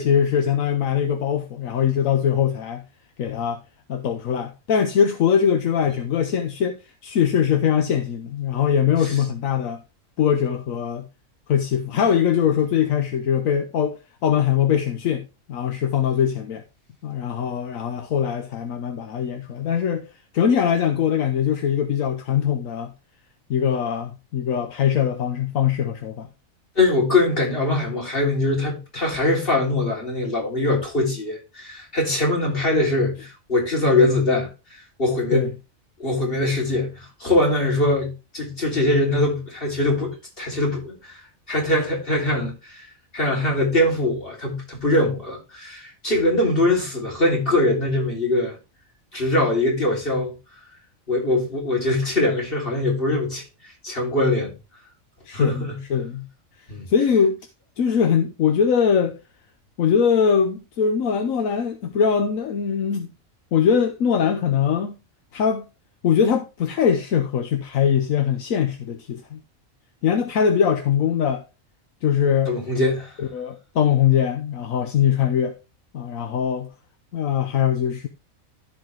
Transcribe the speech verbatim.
其实是相当于埋了一个包袱，然后一直到最后才给它呃抖出来。但是其实除了这个之外，整个线叙叙事是非常线性的，然后也没有什么很大的波折和和起伏。还有一个就是说，最一开始这个被奥奥本海默被审讯，然后是放到最前面啊，然后然后后来才慢慢把它演出来。但是整体上来讲，给我的感觉就是一个比较传统的一个一个拍摄的方式方式和手法。但是我个人感觉奥本海默还有问题就是他他还是犯了诺兰的那个老毛病，有点脱节。他前面呢拍的是我制造原子弹，我毁灭我毁灭了世界，后半段是说就就这些人他都他其实都不他其实都不他他他他他想他想他想在颠覆我，他他不认我了。这个那么多人死的和你个人的这么一个执照的一个吊销，我我我我觉得这两个事好像也不是这么强强关联。是的，是的。所以就是很，我觉得，我觉得就是诺兰，诺兰不知道那嗯，我觉得诺兰可能他，我觉得他不太适合去拍一些很现实的题材。你看他拍的比较成功的，就是《盗梦空间》这个《盗梦空间》，然后《星际穿越》啊，然后呃还有就是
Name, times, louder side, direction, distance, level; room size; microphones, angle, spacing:
voice 1, 0.0-2.8 3.2-3.6 3.9-6.8 7.0-9.8 10.2-11.1 11.5-16.6 17.0-20.0 20.3-22.9 23.5-26.3 35.3-35.5 55.3-56.3 56.9-57.4 57.8-59.2 59.8-63.1 63.5-65.0 65.3-65.7 66.0-69.4 70.0-71.4 72.0-72.5 73.2-75.6 75.9-76.7 77.1-78.1, left 8 dB, 80° left, 1.2 m, -22 dB
voice 2, 26.7-34.5 35.0-35.5 36.0-41.2 41.5-42.9 43.1-48.6 49.1-50.3 51.1-53.4 53.8-54.5 55.3-55.8 56.7-56.8 72.5-73.1, left 2 dB, 40° left, 3.6 m, -22 dB
14.5 x 4.9 x 3.3 m
omnidirectional pair, 1.4 m